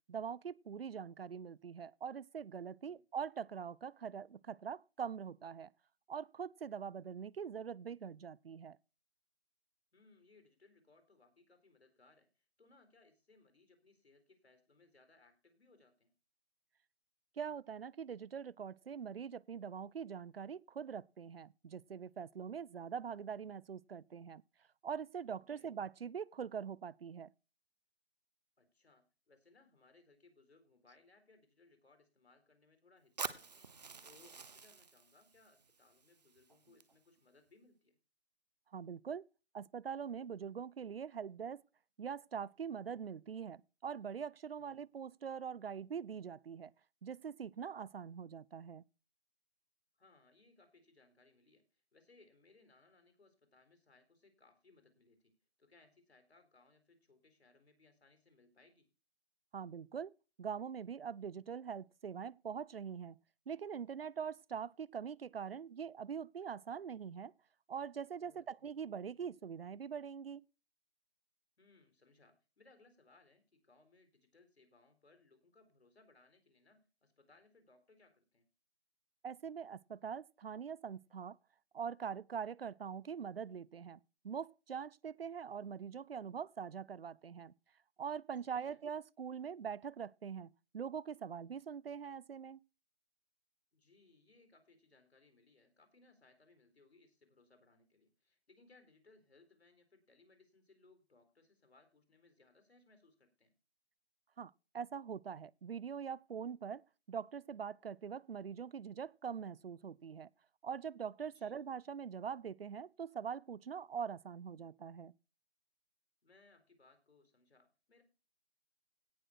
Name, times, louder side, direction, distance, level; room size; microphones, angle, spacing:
voice 1, 0.1-5.7 6.1-8.8 17.4-24.4 24.8-27.3 38.7-39.2 39.5-41.6 42.0-46.7 47.0-48.8 59.5-63.2 63.5-67.3 67.7-70.5 79.2-81.4 81.7-84.0 84.2-87.5 88.0-92.6 104.4-110.3 110.6-115.1, right 7 dB, 65° right, 0.5 m, -43 dB
voice 2, 9.9-16.1 25.5-25.7 28.6-33.7 34.0-38.0 44.6-44.8 50.0-55.3 55.6-58.9 68.2-68.4 71.6-78.4 88.4-88.8 93.7-103.5 111.3-111.6 116.2-118.0, left 3 dB, 80° left, 4.3 m, -67 dB
Fire, 33.2-37.2, right 5 dB, 40° right, 1.0 m, -48 dB
17.0 x 6.2 x 4.2 m
figure-of-eight pair, 170°, 32 cm